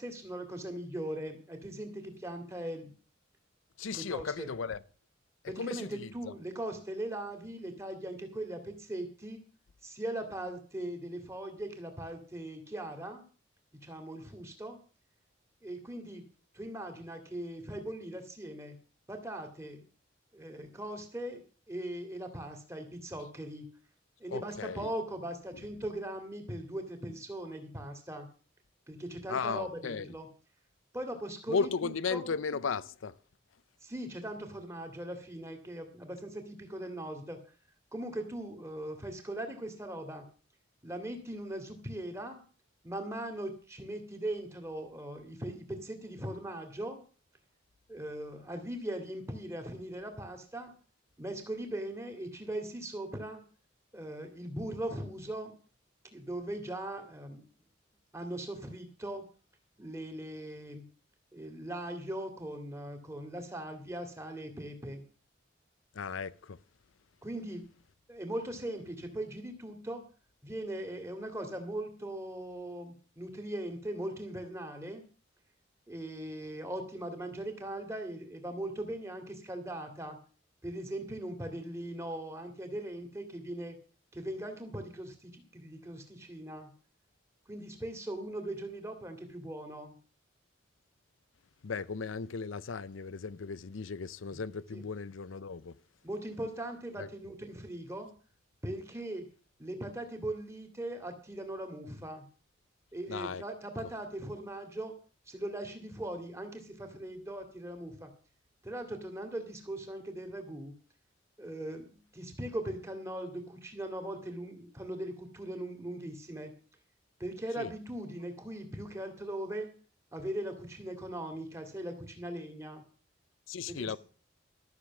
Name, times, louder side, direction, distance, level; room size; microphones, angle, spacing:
voice 1, 0.0-2.9 3.9-4.5 5.5-9.4 9.8-13.2 13.7-14.8 15.6-16.2 16.5-18.8 19.1-19.8 20.3-23.7 24.2-28.3 28.9-30.3 30.9-32.3 33.8-37.4 37.9-40.3 40.8-42.4 42.8-47.0 47.9-50.7 51.2-53.4 53.9-55.6 56.1-57.4 58.1-59.2 59.8-60.8 61.3-65.0 67.2-67.6 68.1-70.0 70.4-75.0 75.9-80.2 80.6-83.8 84.1-86.7 87.5-90.0 94.7-94.8 96.0-98.1 98.6-99.3 99.6-102.3 102.9-104.9 105.3-108.1 108.6-110.7 111.4-116.5 117.2-119.7 120.1-122.8 123.7-124.0, right 1 dB, 15° right, 2.3 m, -40 dB
voice 2, 3.8-4.8 5.4-6.3 24.3-24.9 29.3-30.1 31.5-33.2 65.9-66.6 91.6-95.8 97.0-97.1 103.1-103.4 117.6-117.7 123.5-124.0, left 5 dB, 85° left, 0.6 m, -36 dB
13.5 x 6.7 x 7.4 m
head